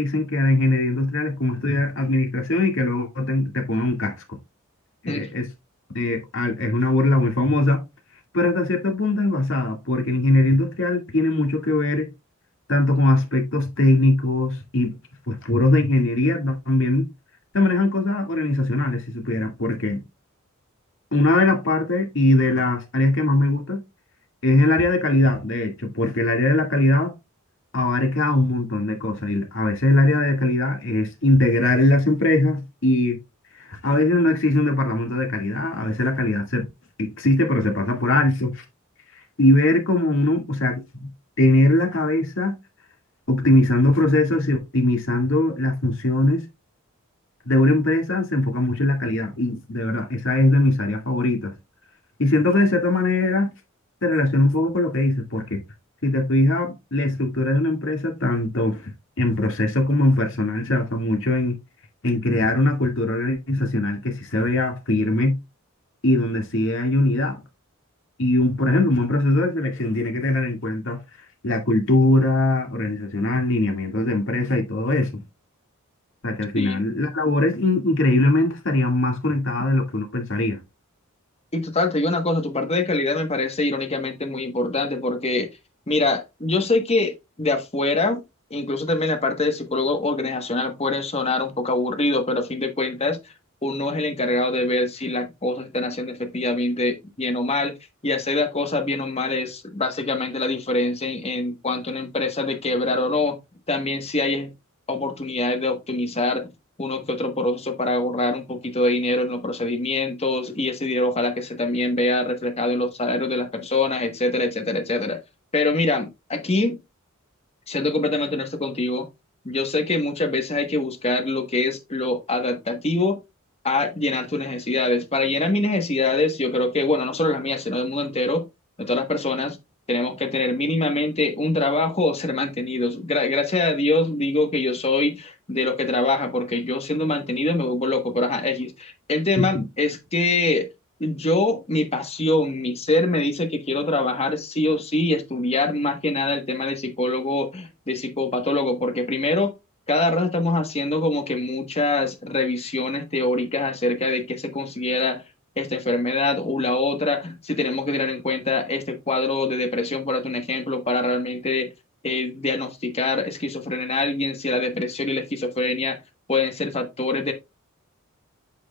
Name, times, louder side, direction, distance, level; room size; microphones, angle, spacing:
voice 1, 0.0-4.4 5.0-5.5 5.9-7.8 8.3-12.1 12.7-15.0 15.3-17.1 17.5-20.0 21.1-23.8 24.4-27.1 27.7-33.2 33.6-36.6 37.0-38.6 39.4-41.1 41.4-42.5 43.3-46.4 47.5-51.5 52.2-53.5 54.0-55.6 56.0-58.9 59.2-61.6 62.0-65.4 66.0-67.4 68.2-71.0 71.4-75.2 76.2-80.6 139.4-139.6, left 2 dB, 60° left, 2.0 m, -21 dB
voice 2, 81.5-85.5 85.9-88.2 88.5-93.2 93.6-97.7 98.0-103.4 103.7-104.5 104.9-106.5 106.8-115.2 115.5-116.8 117.7-119.0 119.4-123.2 123.6-128.4 128.8-129.6 129.9-140.7 141.0-149.5 149.9-155.2 155.6-161.7 162.0-166.0 166.3-167.3, left 2 dB, 30° left, 1.2 m, -24 dB
8.4 x 6.3 x 2.3 m
head